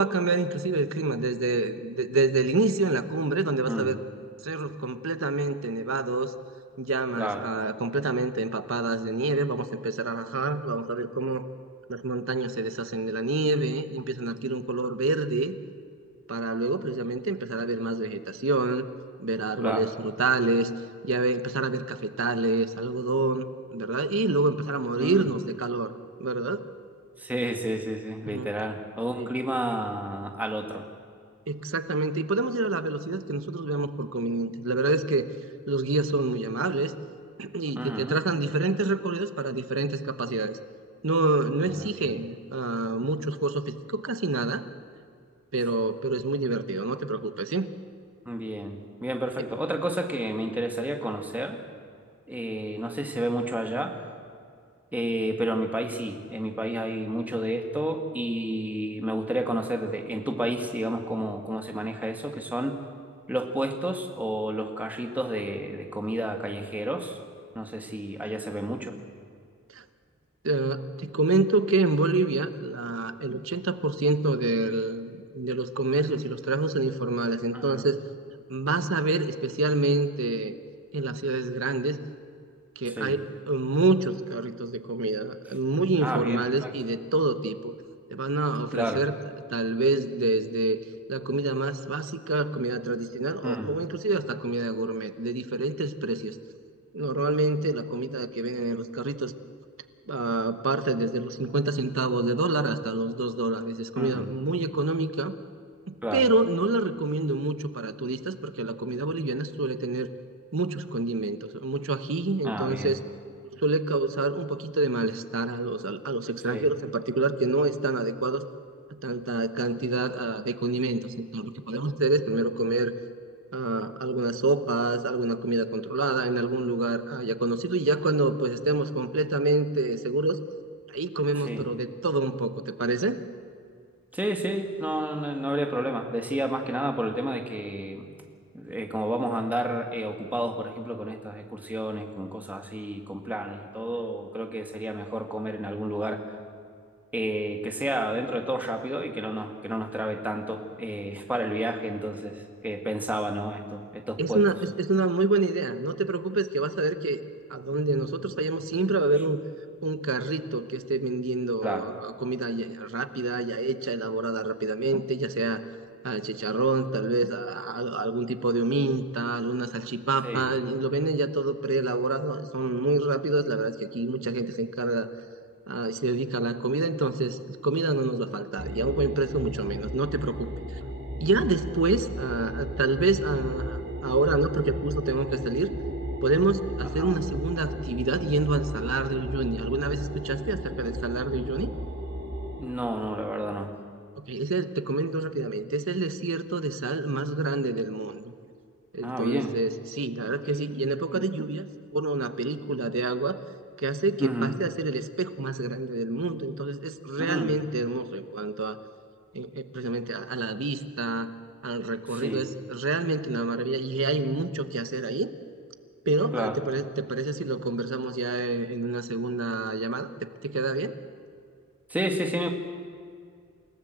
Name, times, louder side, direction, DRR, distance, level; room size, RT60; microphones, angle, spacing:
voice 1, 0.0-4.0 4.4-6.3 6.8-11.5 11.9-15.6 16.3-18.9 19.2-20.7 21.0-25.9 26.2-26.7 28.3-28.5 29.2-29.3 31.5-35.3 35.7-37.0 37.4-40.6 41.0-44.6 45.5-47.7 69.8-69.9 70.4-78.0 78.5-80.5 80.9-82.0 82.8-87.7 88.1-89.1 89.5-90.8 91.1-96.3 96.9-99.3 100.1-105.3 105.9-110.1 110.5-113.0 113.5-118.5 118.9-122.9 123.5-130.4 130.9-133.2 154.2-157.2 157.5-159.4 159.8-165.6 166.0-175.1 175.7-180.5 181.2-185.7 186.2-191.7 194.2-198.3 198.9-203.4 203.8-208.8 209.3-211.3 211.6-215.3 216.1-220.1 220.4-220.9, right 3 dB, 75° right, 12 dB, 1.1 m, -27 dB
voice 2, 25.0-25.3 27.2-30.8 37.8-38.2 41.6-42.2 48.3-51.6 52.3-54.0 54.9-62.8 63.3-67.2 67.5-69.0 77.5-77.9 82.9-83.2 86.0-86.7 88.7-89.0 93.4-93.7 104.0-104.3 106.0-106.2 112.4-112.9 116.5-116.7 131.4-131.6 134.1-138.1 138.5-146.3 147.1-154.4 161.6-161.9 170.2-170.5 187.0-187.2 192.6-193.7 199.0-199.5 204.2-204.6 207.2-207.6 212.1-212.5 216.3-216.6 221.9-222.5, right 1 dB, 10° right, 3 dB, 1.9 m, -31 dB
sound 1, 178.6-192.6, right 1 dB, 55° right, 4.4 m, -35 dB
28.5 x 17.0 x 7.8 m, 2.2 s
head